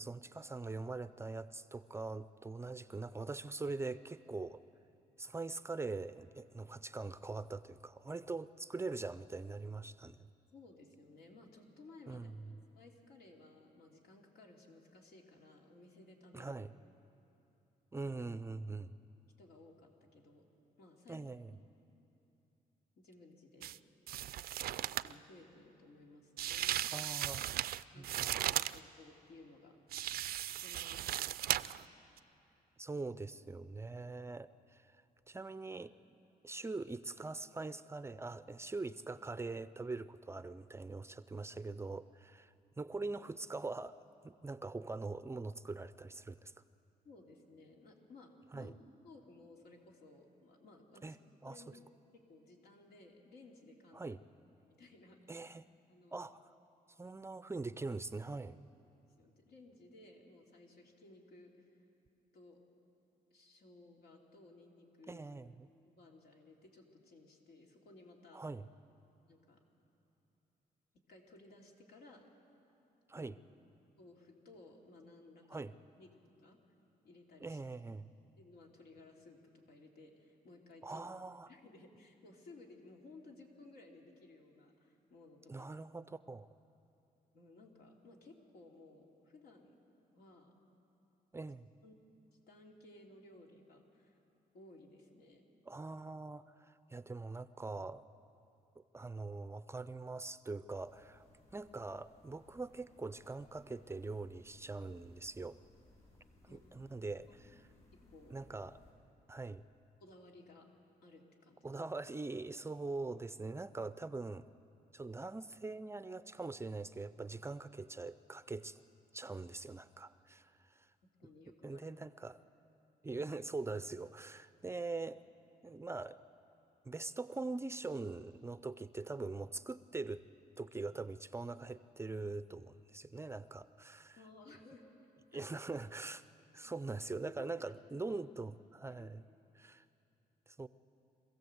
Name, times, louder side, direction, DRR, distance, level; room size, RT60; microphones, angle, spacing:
voice 1, 0.0-4.6 5.2-10.2 12.1-12.3 16.3-16.7 17.9-19.0 21.1-21.5 26.9-27.4 28.0-28.3 32.8-34.9 35.3-35.9 36.4-44.0 44.2-46.5 48.5-48.7 51.0-51.2 51.4-51.6 53.9-54.2 55.3-55.6 56.1-56.4 57.0-58.6 65.1-65.7 68.3-68.7 73.1-73.4 75.5-75.7 77.4-78.1 80.8-81.5 85.5-86.5 91.3-91.7 95.7-98.1 98.9-101.3 101.5-105.6 106.5-107.7 108.3-108.8 109.3-109.6 111.6-114.5 114.9-118.8 119.1-120.9 121.6-122.4 123.0-125.2 125.6-126.2 126.8-130.3 130.6-134.2 135.3-136.2 136.5-139.2 139.6-139.8 140.5-140.7, right 3 dB, 15° right, 14 dB, 0.4 m, -43 dB
voice 2, 10.5-12.4 12.7-16.6 18.0-18.1 19.4-20.5 20.8-21.2 23.0-23.7 24.5-27.1 27.9-29.8 30.5-31.9 47.0-51.2 51.4-54.2 54.6-55.5 55.9-56.3 59.2-61.6 62.3-62.6 63.3-65.2 65.9-68.4 69.3-69.6 71.1-72.2 73.1-73.3 74.0-76.6 77.0-77.6 78.4-81.1 81.5-85.7 87.3-89.7 90.1-90.5 91.8-92.0 92.5-94.2 94.5-95.4 106.5-106.6 108.1-108.4 110.0-110.7 111.0-111.8 121.2-122.0 134.2-134.8 135.3-135.5 136.6-136.7 137.4-137.7 138.1-138.2 138.9-139.2, left 2 dB, 85° left, 0 dB, 3.0 m, -58 dB
sound 1, 23.6-23.8 24.1-25.1 26.4-28.8 29.9-31.8 32.2-32.3, right 12 dB, 75° right, 0.4 m, -37 dB
sound 2, 100.7-108.9, left 1 dB, 45° left, 6.3 m, -65 dB
25.0 x 16.0 x 7.9 m, 2.9 s
cardioid pair, 125°, 16 cm